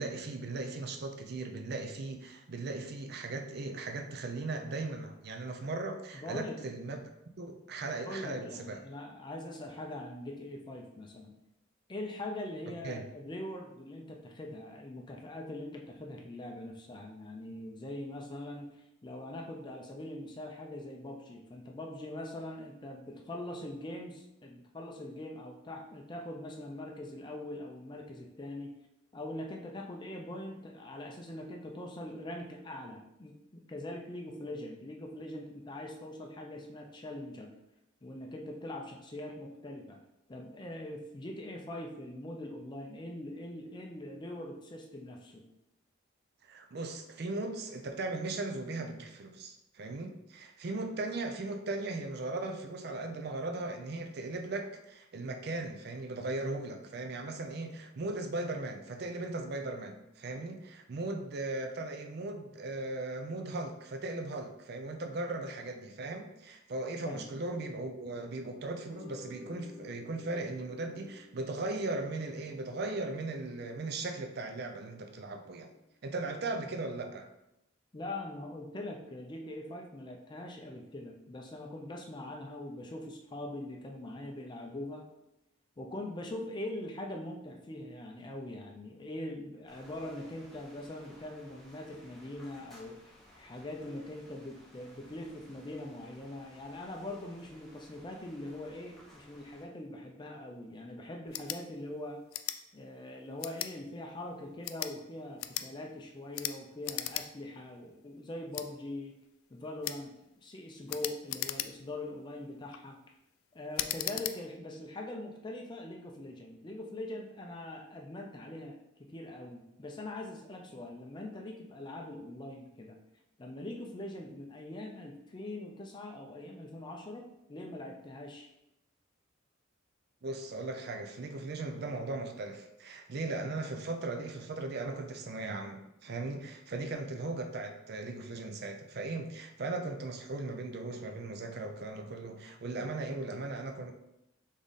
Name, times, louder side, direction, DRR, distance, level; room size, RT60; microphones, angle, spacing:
voice 1, 0.0-7.0 7.4-8.8 12.8-13.0 46.4-75.7 76.0-77.3 130.2-143.9, right 2 dB, 55° right, 6 dB, 0.5 m, -38 dB
voice 2, 6.2-6.6 8.0-11.3 11.9-28.7 29.1-37.5 38.0-40.0 40.3-45.4 67.0-67.3 77.9-85.0 85.8-93.0 93.4-102.2 102.7-109.2 109.5-110.1 110.4-113.0 113.5-123.0 123.4-128.5, left 1 dB, 20° left, 1 dB, 0.4 m, -42 dB
sound 1, 68.8-75.3, left 2 dB, 55° left, 0.7 m, -54 dB
sound 2, 89.7-99.7, left 1 dB, ahead, 1.0 m, -58 dB
sound 3, 101.3-101.6 102.3-102.6 103.4-103.7 104.5-104.9 105.4-105.7 106.3-106.6 106.8-107.3 107.6-107.7 108.5-108.7 109.8-110.0 110.9-112.0 112.5-112.8 113.7-114.4, left 13 dB, 85° left, 0.3 m, -36 dB
3.6 x 3.5 x 4.0 m, 0.84 s
head